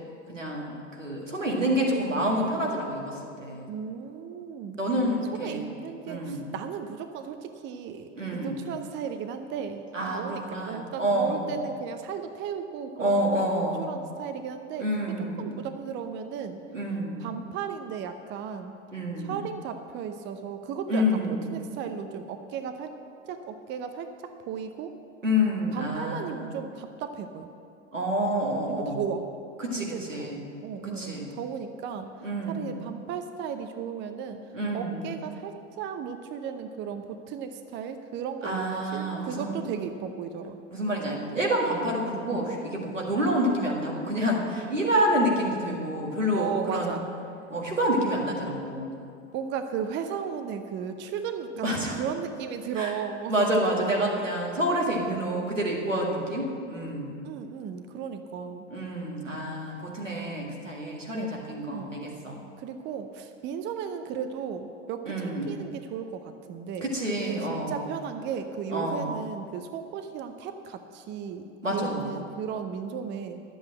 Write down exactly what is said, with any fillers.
그냥 그 소매 있는 게 조금 마음은 편하더라고 입었을 때. 음. 너는 소매 어떻게? 있는 게 음. 나는 무조건 솔직히 음. 노출한 스타일이긴 한데 아, 더우니까 그러니까 어. 더울 때는 그냥 살도 태우고 어, 어. 노출한 스타일이긴 한데 음. 그게 조금 부담스러우면은 음. 반팔인데 약간 음. 셔링 잡혀 있어서 그것도 약간 음. 보트넥 스타일로 좀 어깨가 살짝 어깨가 살짝 보이고 음. 반팔만 아. 입으면 좀 답답해 보여. 어. 더워. 그치 그치. 어, 그치. 더우니까 음. 차라리 반팔 스타일이 좋으면은 음. 어깨가 살짝 노출되는 그런 보트넥 스타일 그런 거 아. 그것도 되게 이뻐 보이더라고. 무슨 말인지 알겠어. 일반 반팔은 그렇고 이게 뭔가 놀러 온 느낌이 안 나고 그냥 일하는 느낌도 들고 별로 어, 맞아. 어, 휴가 느낌이 안 나더라고. 뭔가 그 회사원의 그 출근 같은 그런 느낌이 들어. 맞아 맞아. 내가 그냥 서울에서 입는 옷 그대로 입고 온 느낌? 음. 응, 응, 그러니까. 음, 아, 보트넥 스타일 셔링 잡힌 거 알겠어. 그리고 민소매는 그래도 몇 개 챙기는 음. 게 좋을 것 같은데. 그치. 진짜 어. 편한 게 그 요새는 어. 그 속옷이랑 캡 같이 맞아. 그런 민소매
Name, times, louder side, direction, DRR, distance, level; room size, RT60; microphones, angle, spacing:
voice 1, 0.3-3.7 4.8-5.6 6.1-6.4 8.2-8.6 9.9-11.5 13.0-13.9 14.8-15.6 16.7-17.3 18.9-19.4 20.9-21.4 25.2-26.5 27.9-29.0 29.6-30.4 30.8-31.3 32.2-32.7 34.5-35.1 38.4-39.6 40.7-46.9 47.5-49.0 51.6-52.0 52.7-52.9 53.3-57.2 58.7-62.4 65.1-65.5 66.8-67.9 68.7-69.1 71.6-72.1, equal, 90° right, -2 dB, 2.0 m, -28 dB
voice 2, 3.7-4.8 5.3-9.8 10.1-14.9 15.4-16.6 17.2-18.7 19.2-21.2 21.5-23.0 23.2-24.9 25.7-27.5 28.7-29.3 29.7-32.1 32.5-34.4 34.7-40.6 42.1-42.5 46.3-47.1 49.3-53.3 57.2-58.7 61.1-61.4 61.7-62.0 62.6-71.4 71.7-73.4, right 7 dB, 30° right, 8 dB, 0.7 m, -35 dB
11.5 x 7.8 x 7.5 m, 2.5 s
figure-of-eight pair, 85°, 37 cm